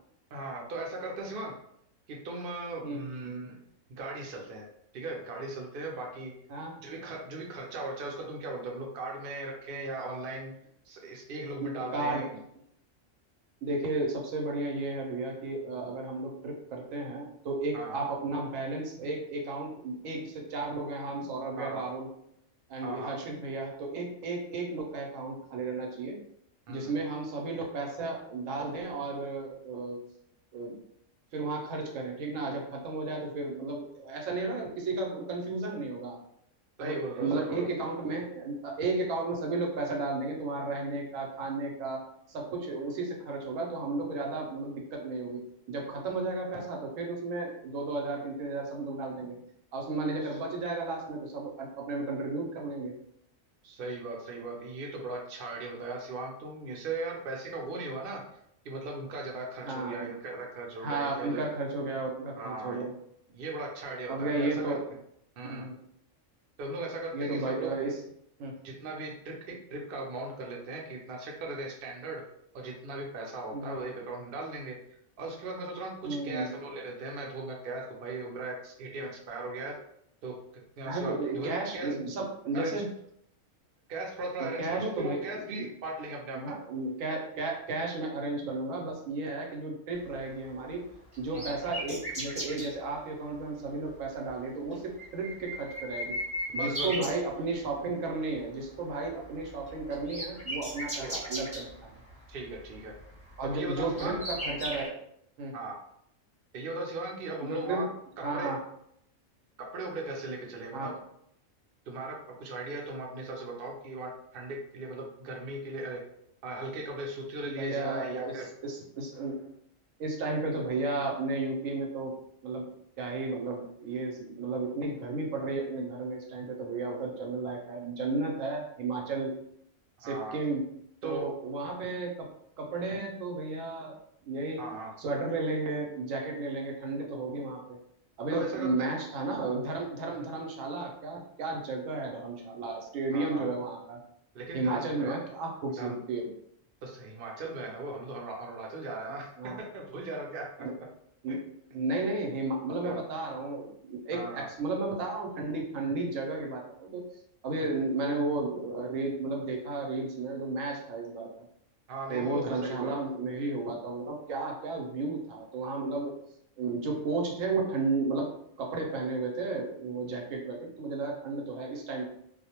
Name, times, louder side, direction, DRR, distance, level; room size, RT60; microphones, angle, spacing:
voice 1, 0.3-1.5 2.1-3.6 3.9-4.7 4.9-6.3 6.8-10.5 10.9-12.3 17.7-18.0 21.6-21.8 22.8-23.2 26.7-26.9 36.8-37.7 53.6-58.2 58.6-61.5 62.4-62.9 63.3-64.8 65.4-65.7 66.6-67.7 68.6-72.2 72.5-74.8 75.2-79.7 80.2-80.3 80.8-81.9 82.5-82.8 83.9-86.5 91.3-91.5 96.5-97.1 101.0-101.2 102.3-102.9 103.5-104.2 105.5-105.8 106.5-107.8 108.2-108.5 109.7-111.0 111.9-116.0 116.4-118.5 130.0-130.4 131.0-131.3 134.6-134.9 138.3-138.7 140.2-140.3 143.1-143.5 144.3-145.2 145.8-145.9 146.8-149.3 149.6-150.5 150.8-150.9 151.3-151.4 152.8-153.0 154.1-154.5 157.6-157.7 161.9-163.0, right 2 dB, 55° right, 0 dB, 0.6 m, -38 dB
voice 2, 11.6-12.3 13.6-22.1 22.7-26.2 26.7-30.0 30.5-30.8 31.3-36.2 36.8-45.4 45.7-49.4 49.7-52.9 59.6-60.1 60.8-62.9 64.1-64.8 65.4-65.8 67.1-68.0 68.4-68.5 73.5-73.8 76.0-76.5 80.9-82.9 84.4-85.2 85.5-85.7 86.3-90.8 91.2-96.2 96.5-101.9 103.4-104.9 105.4-105.6 107.4-107.8 108.2-108.6 110.7-110.9 117.5-118.3 118.6-119.5 120.0-122.1 122.4-122.7 123.0-129.4 130.0-130.7 131.0-132.3 132.6-134.0 134.3-134.6 135.0-137.8 138.2-144.0 144.5-146.3 149.4-149.6 150.6-150.7 151.2-151.4 151.7-157.0 157.4-161.4 162.1-166.2 166.6-168.3 168.6-172.1, right 3 dB, 80° right, 1 dB, 1.0 m, -33 dB
sound 1, 90.1-92.7 93.6-93.9 94.3-94.4 94.7-97.8 98.1-98.5 98.7-104.9, equal, 5° right, 0.6 m, -38 dB
2.4 x 2.1 x 2.8 m, 0.73 s
omnidirectional pair, 1.4 m